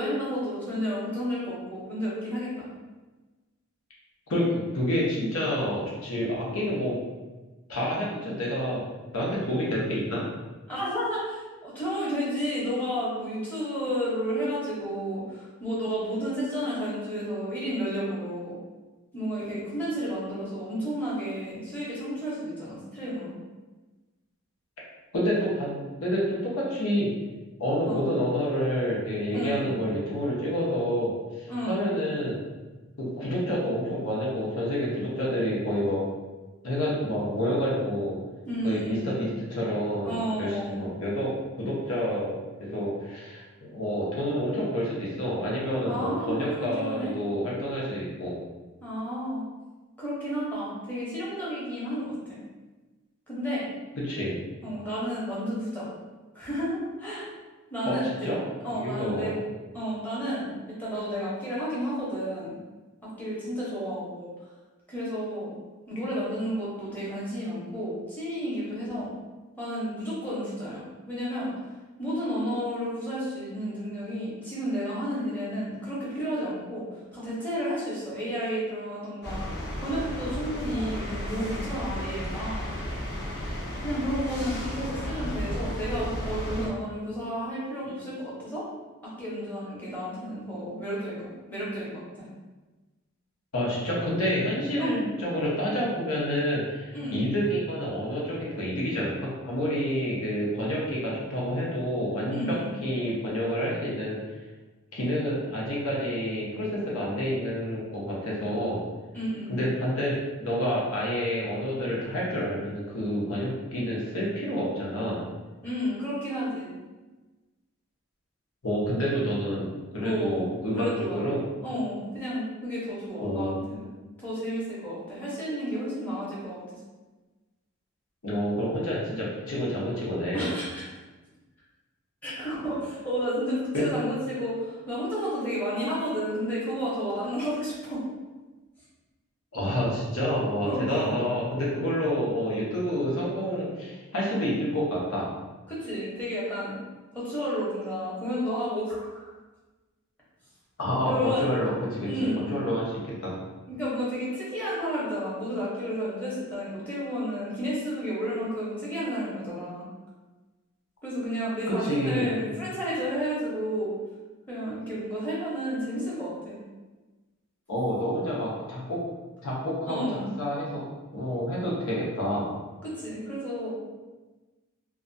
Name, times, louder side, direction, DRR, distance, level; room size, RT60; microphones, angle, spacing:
voice 1, 0.0-2.7 5.1-5.3 10.7-18.5 19.1-23.4 27.8-28.0 29.3-29.7 31.5-31.9 38.5-39.2 40.0-40.8 45.9-47.1 48.8-49.4 50.0-52.4 53.3-53.7 54.6-55.9 56.3-57.3 57.7-58.3 58.6-59.3 59.7-62.5 63.2-64.3 64.9-65.5 65.9-69.1 69.6-71.5 72.0-76.9 77.1-79.4 79.8-82.7 83.8-88.6 89.2-91.2 91.5-92.3 94.8-95.0 96.9-97.2 102.3-102.7 109.1-109.6 115.6-116.7 120.0-121.4 121.6-123.9 124.2-126.6 130.3-130.8 132.2-138.0 140.7-141.2 145.7-146.8 147.1-149.3 151.0-151.5 152.0-152.5 153.7-159.9 161.0-164.0 164.5-166.6 169.9-170.3 172.8-173.7, equal, 10° left, -8 dB, 0.8 m, -31 dB
voice 2, 4.3-6.9 7.7-8.9 9.1-10.2 25.1-27.1 27.6-32.4 33.0-36.0 36.6-38.2 38.6-41.3 41.6-42.3 42.6-48.4 54.0-54.4 57.8-58.0 58.2-58.4 58.8-59.3 93.5-102.6 102.8-104.2 104.9-108.8 109.5-115.2 118.6-119.7 119.9-120.9 121.1-121.4 123.2-123.6 128.2-130.5 133.7-133.9 139.5-145.3 150.8-153.3 161.8-162.3 167.7-169.0 169.4-170.8 171.1-172.5, equal, 85° left, -5 dB, 0.9 m, -28 dB
sound 1, 79.2-86.7, equal, 50° left, 0.6 m, -33 dB
2.7 x 2.2 x 2.6 m, 1.2 s
head